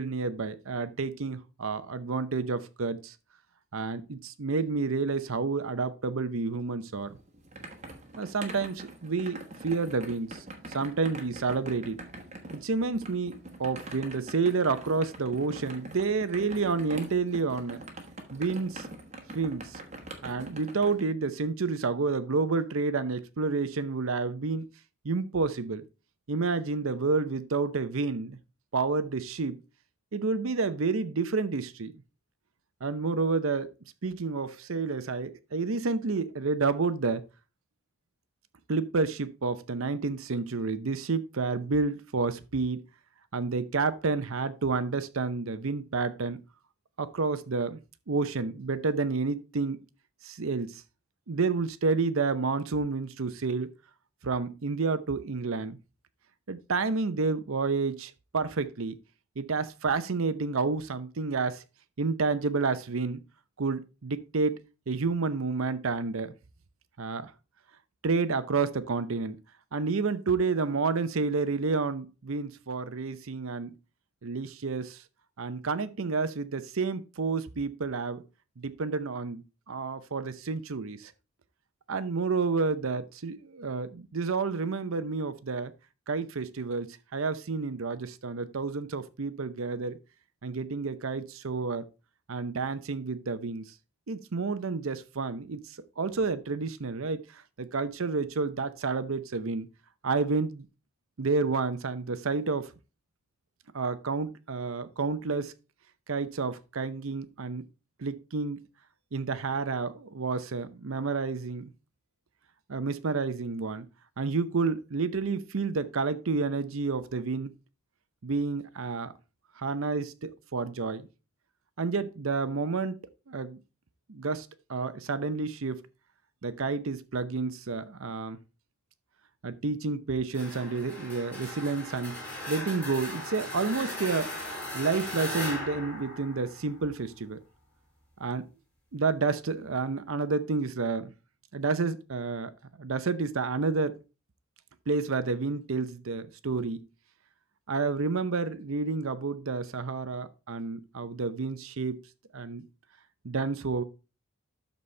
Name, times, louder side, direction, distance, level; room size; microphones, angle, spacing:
voice 1, 0.0-3.1 3.7-7.2 8.2-10.4 10.7-12.0 12.6-17.8 18.3-18.9 19.3-19.8 20.2-24.7 25.0-25.8 26.3-28.4 28.7-29.6 30.1-31.9 32.8-33.7 34.0-37.2 38.7-42.8 43.3-46.4 47.0-47.8 48.1-49.8 50.2-50.8 51.3-53.7 54.2-55.8 56.5-59.0 59.4-61.6 62.0-63.2 63.6-64.6 64.9-66.3 67.0-67.3 68.0-69.4 69.7-73.7 74.2-75.0 75.4-78.2 78.6-81.1 81.9-85.7 86.1-90.0 90.4-91.8 92.3-93.7 94.1-95.6 96.0-99.7 100.0-100.7 101.2-102.7 103.7-105.5 106.1-107.6 108.0-108.6 109.1-111.7 112.7-113.9 114.2-117.5 118.2-119.1 119.6-121.1 121.8-123.0 123.3-123.6 124.1-125.8 126.4-128.4 129.4-132.2 132.5-134.3 134.7-137.4 138.2-138.4 138.9-141.1 141.5-142.5 142.8-144.0 144.9-146.8 147.7-152.0 152.3-152.6 153.2-153.8, right 4 dB, 75° right, 0.7 m, -30 dB
sound 1, 7.0-21.0, right 2 dB, 30° right, 1.2 m, -44 dB
sound 2, 130.3-137.1, left 1 dB, 5° left, 2.5 m, -38 dB
12.5 x 4.2 x 3.2 m
head